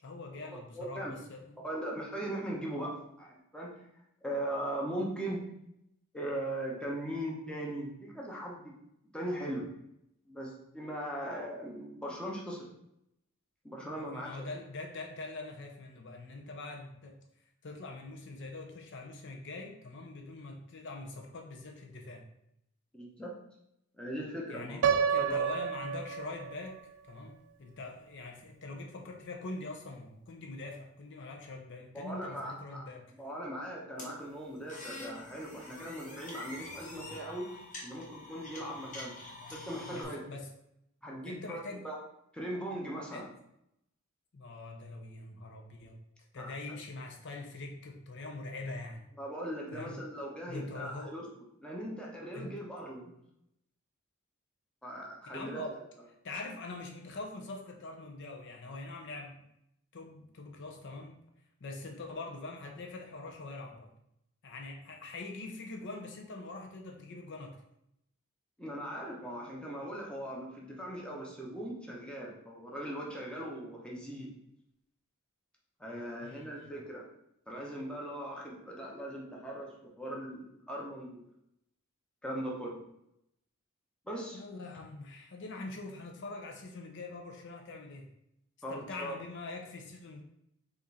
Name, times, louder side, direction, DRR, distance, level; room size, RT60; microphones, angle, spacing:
voice 1, 0.0-1.6 14.0-17.2 17.6-22.2 24.5-33.0 39.9-40.5 41.2-41.9 43.1-43.3 44.3-46.0 46.3-49.0 49.7-50.0 50.5-51.2 52.3-52.6 55.3-55.7 56.2-59.4 59.9-61.2 61.6-63.9 64.4-67.6 76.2-76.7 84.3-88.1 88.7-90.2, left 2 dB, 55° left, 2 dB, 0.6 m, -43 dB
voice 2, 0.5-1.1 1.6-3.7 4.2-5.5 6.1-8.6 9.1-9.7 10.3-12.7 13.6-14.4 22.9-23.4 24.0-25.4 31.9-32.8 33.2-39.1 39.5-40.2 41.0-42.0 42.3-43.3 46.4-46.5 49.2-51.2 51.6-53.1 54.8-55.8 68.6-74.3 75.8-77.0 77.5-81.2 82.2-82.8 84.0-84.4 88.6-89.2, right 1 dB, 5° left, -3 dB, 0.9 m, -39 dB
Piano, 24.8-26.8, right 7 dB, 80° right, 0.3 m, -30 dB
sound 1, 34.0-40.0, left 2 dB, 35° left, 1.0 m, -46 dB
5.1 x 2.6 x 4.0 m, 0.79 s
head